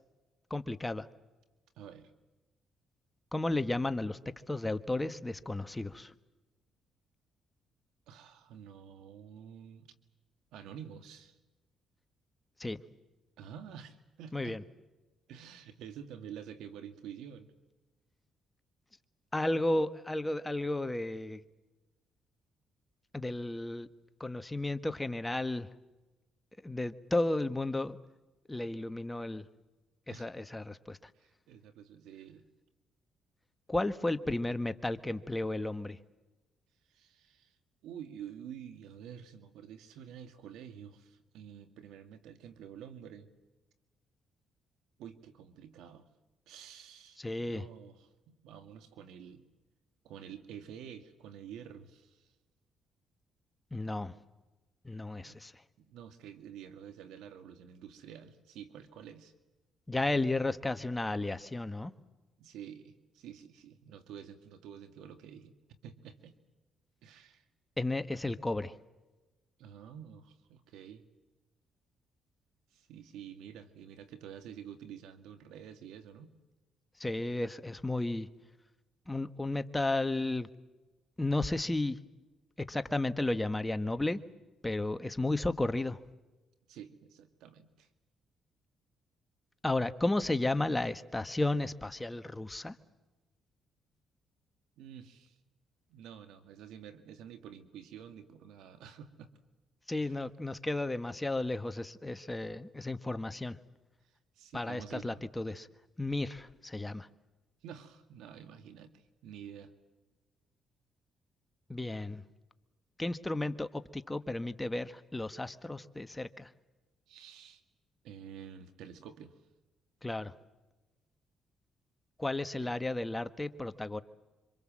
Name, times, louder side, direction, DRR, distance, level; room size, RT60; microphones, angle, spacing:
voice 1, 0.5-1.1 3.3-4.2 4.5-6.1 12.6-12.8 14.3-14.6 19.3-21.4 23.1-23.9 24.2-25.7 26.6-28.0 28.5-29.4 30.1-31.0 33.7-36.0 47.2-47.6 53.7-54.1 54.8-55.5 59.9-61.9 67.8-68.7 77.0-78.3 79.1-80.5 81.2-82.0 82.6-84.2 84.6-86.0 89.6-92.7 99.9-103.6 104.5-105.7 106.0-107.1 111.7-112.2 113.0-116.5 120.0-120.3 122.2-124.0, left 2 dB, 15° left, 11 dB, 1.5 m, -33 dB
voice 2, 1.8-2.1 8.1-9.9 10.5-11.4 13.4-14.6 15.3-17.5 19.7-19.8 30.1-30.4 31.1-32.4 36.9-37.6 37.8-43.3 45.0-46.1 46.5-49.5 50.0-52.3 55.3-55.4 55.8-59.3 62.4-65.5 65.8-66.3 67.0-67.4 69.6-71.1 72.7-76.3 86.7-87.9 94.8-95.4 95.9-99.3 100.0-100.2 104.0-105.2 107.6-109.7 117.1-117.6 118.0-119.4 122.5-122.7, right 8 dB, 90° right, 9 dB, 2.2 m, -49 dB
27.0 x 25.5 x 7.6 m, 1.1 s
cardioid pair, 90°, 0 cm